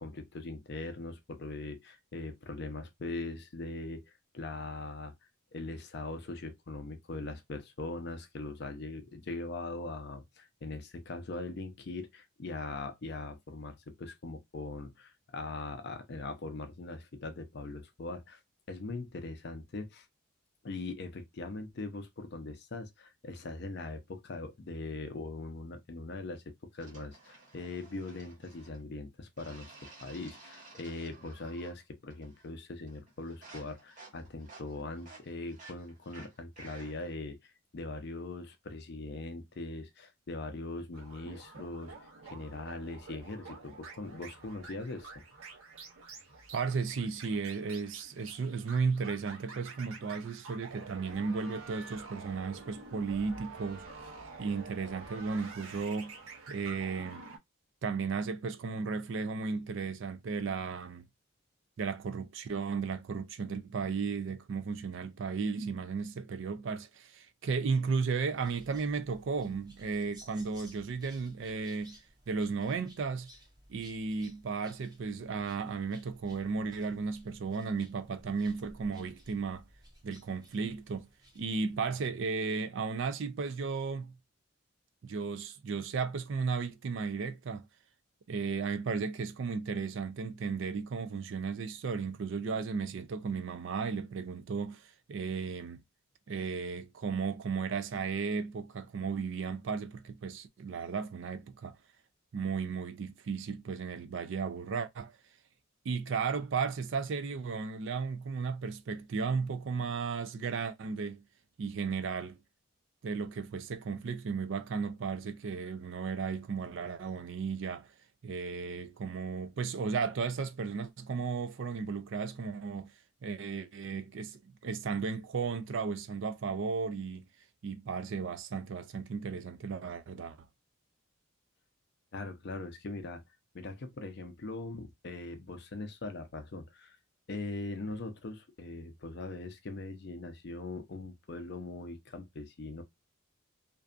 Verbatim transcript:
conflictos internos, por eh, eh, problemas pues de la, el estado socioeconómico de las personas que los ha lle- llevado a, en este caso, a delinquir y a, y a formarse pues como con, a, a a formarse en las filas de Pablo Escobar. Es muy interesante y efectivamente vos por donde estás, estás en la época de, o en una, en una de las épocas más eh, violentas y sangrientas para nuestro país. Eh, vos sabías que, por ejemplo, este señor Pablo Escobar atentó ante, eh, con- con- ante la vida de, de varios presidentes, de varios ministros, generales y ejércitos. ¿Vos, con- vos conocías esto? Parce, sí, sí, e- es, es, es muy interesante pues como toda esa historia que también envuelve a todos estos personajes pues políticos y interesantes, bueno, incluso eh, también hace pues como un reflejo muy interesante de la, de la corrupción, de la corrupción del país, de cómo funciona el país y más en este periodo, parce, que inclusive a mí también me tocó eh, cuando yo soy del, eh, de los noventas. Y parce, pues a, a mí me tocó ver morir algunas personas, mi papá también fue como víctima del conflicto. Y parce, eh, aún así pues yo, yo, s- yo sea pues como una víctima directa, eh, a mí me parece que es como interesante entender y cómo funciona esa historia. Incluso yo a veces me siento con mi mamá y le pregunto eh, eh, cómo, cómo era esa época, cómo vivían, parce, porque pues la verdad fue una época muy, muy difícil pues en el Valle de Aburrá. Y claro, parce, esta serie, weón, le da un- como una perspectiva un poco más grande y general de lo que fue este conflicto y muy bacano, parce, que uno ver ahí como a Lara Bonilla, eh, como, pues, o sea, todas estas personas como fueron involucradas como eh, eh, que es- estando en contra o estando a favor y, y parce, bastante, bastante interesante, la verdad. Claro, claro, es que mira, mira que por ejemplo, eh, vos tenés toda la razón. Eh, nosotros, eh, vos sabés que Medellín ha sido un, un pueblo muy campesino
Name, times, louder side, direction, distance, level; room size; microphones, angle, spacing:
voice 1, 0.0-5.1 5.5-18.4 18.7-20.1 20.6-26.4 26.7-41.9 42.2-45.1 132.1-133.2 133.5-137.0 137.3-142.8, left 2 dB, 50° left, 0.5 m, -41 dB
sound 1, 26.8-28.8 29.4-31.8 32.1-32.6 32.9-37.2, right 3 dB, 35° right, 1.1 m, -54 dB
sound 2, 40.9-57.4, right 3 dB, 85° right, 0.8 m, -48 dB
voice 2, 46.5-56.1 56.5-57.2 57.8-61.1 61.8-72.0 72.3-73.3 73.7-79.6 80.0-81.1 81.4-84.1 85.0-87.7 88.3-95.8 96.3-101.8 102.3-105.2 105.8-111.2 111.6-112.4 113.0-117.9 118.2-122.9 123.2-127.3 127.6-130.4, right 5 dB, 60° right, 0.4 m, -35 dB
sound 3, 68.3-81.8, equal, 20° right, 0.6 m, -58 dB
2.5 x 2.2 x 2.4 m
head